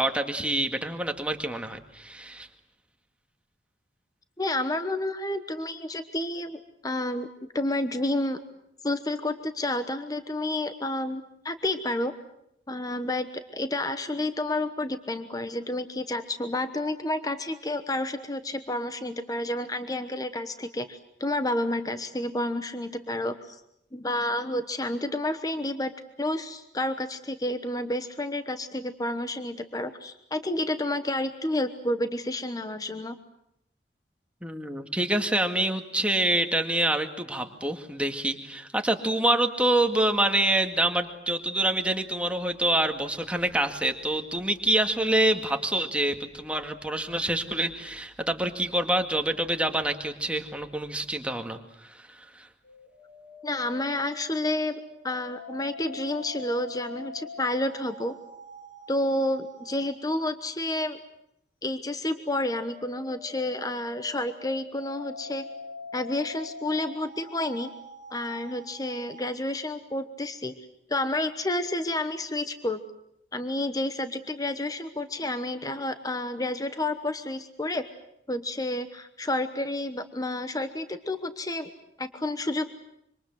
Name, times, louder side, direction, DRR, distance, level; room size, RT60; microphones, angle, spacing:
voice 1, 0.0-2.5 34.4-52.5, right 1 dB, 5° right, 5 dB, 2.0 m, -26 dB
voice 2, 4.4-8.4 8.8-12.1 12.7-13.3 13.5-23.6 23.9-25.9 26.2-33.2 53.4-58.1 58.9-61.0 61.6-65.4 65.9-67.7 68.1-70.5 70.9-72.8 73.3-77.8 78.3-81.7 82.0-82.6, left 1 dB, 20° left, 9 dB, 1.1 m, -30 dB
sound 1, 52.6-60.0 62.0-69.3, left 2 dB, 90° left, 3.9 m, -44 dB
26.5 x 25.5 x 7.9 m, 0.77 s
head